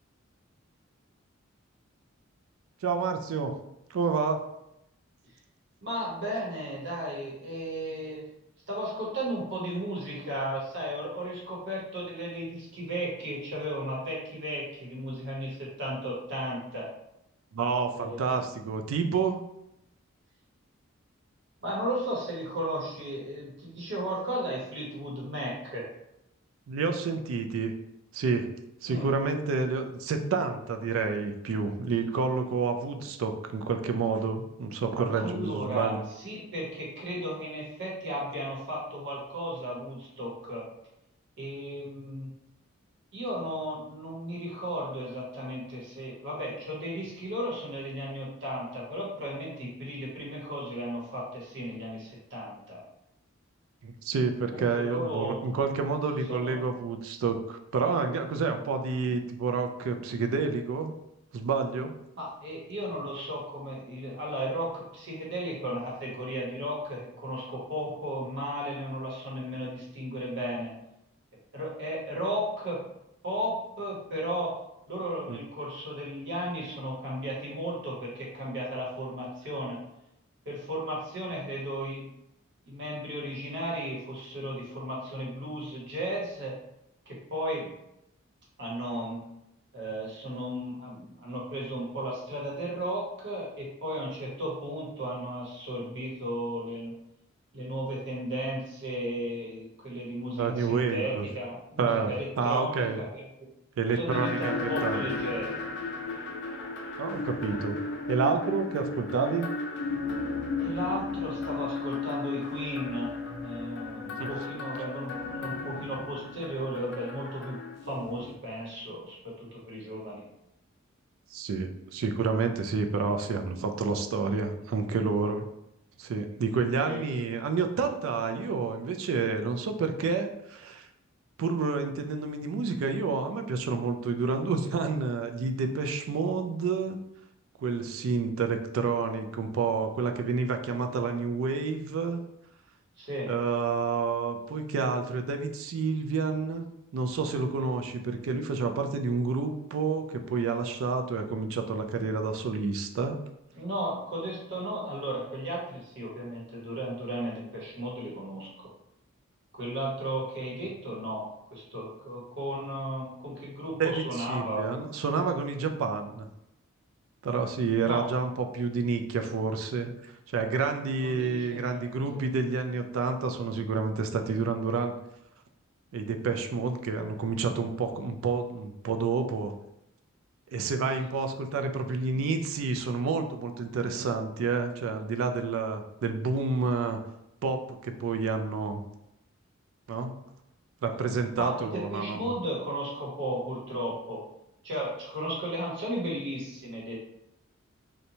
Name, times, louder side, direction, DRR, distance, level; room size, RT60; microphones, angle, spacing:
voice 1, 2.8-3.6 3.9-4.4 17.5-19.4 26.7-27.7 28.1-28.5 28.8-36.0 53.8-60.9 61.3-61.9 75.3-75.4 100.4-101.3 101.8-103.0 103.8-105.0 107.0-107.8 108.1-109.5 114.2-114.3 121.3-125.5 126.0-130.9 131.4-137.0 137.6-142.2 143.3-146.7 146.9-153.2 163.8-166.3 167.2-174.9 175.9-179.5 180.5-187.0 187.4-188.8 189.9-190.1 190.8-192.2, right 4 dB, 80° right, 6 dB, 0.3 m, -29 dB
voice 2, 5.8-8.2 8.7-16.9 17.9-18.2 21.6-25.9 28.9-29.1 35.2-40.7 41.4-42.3 43.1-52.8 54.5-55.4 56.3-56.6 62.1-70.7 71.5-72.8 73.2-74.5 74.9-79.8 80.4-82.1 82.6-86.5 87.1-87.7 88.6-89.2 89.7-96.9 97.5-103.2 103.9-105.6 110.6-113.2 113.4-115.1 115.4-117.6 117.9-120.2 126.8-127.0 143.0-143.3 153.5-158.7 159.5-164.6 167.8-168.0 171.0-172.2 191.4-194.2 194.6-197.0, equal, 60° right, -4 dB, 0.9 m, -35 dB
sound 1, 104.1-118.3, left 3 dB, 55° left, 0.4 m, -35 dB
2.8 x 2.1 x 2.6 m, 0.83 s
head